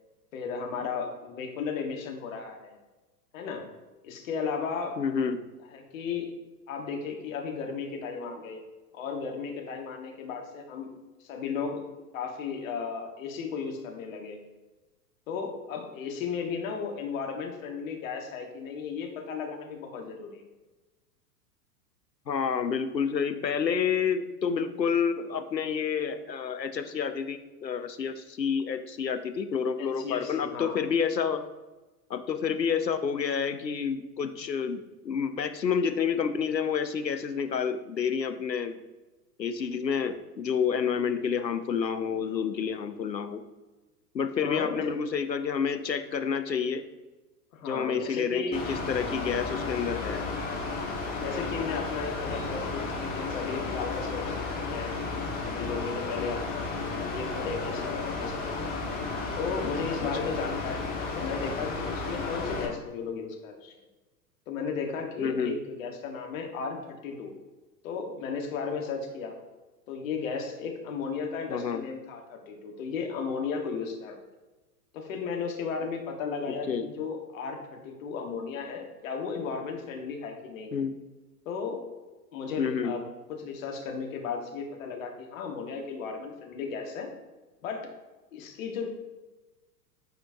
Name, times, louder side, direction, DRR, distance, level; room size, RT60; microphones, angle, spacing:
voice 1, 0.3-2.8 3.3-3.7 4.0-5.0 5.7-6.3 6.7-8.6 8.9-10.9 11.2-11.8 12.1-14.4 15.3-20.4 29.8-30.8 44.4-44.9 47.5-48.6 51.1-55.0 55.4-56.7 57.0-58.6 59.4-63.7 64.5-66.8 67.0-67.3 67.8-69.3 69.9-74.2 74.9-80.8 81.4-81.8 82.3-87.1 87.6-87.9 88.3-88.9, left 5 dB, 55° left, 2 dB, 1.4 m, -35 dB
voice 2, 5.0-5.4 22.3-31.4 32.1-38.8 39.4-43.4 44.1-46.8 47.6-50.3 60.2-60.3 65.2-65.6 71.5-71.8 76.7-76.8 80.7-80.9 82.6-82.9, left 6 dB, 90° left, 9 dB, 0.7 m, -29 dB
Mechanical fan, 48.5-62.7, left 3 dB, 20° left, 1.5 m, -33 dB
9.2 x 4.3 x 2.7 m, 1.2 s
figure-of-eight pair, 95°, 49 cm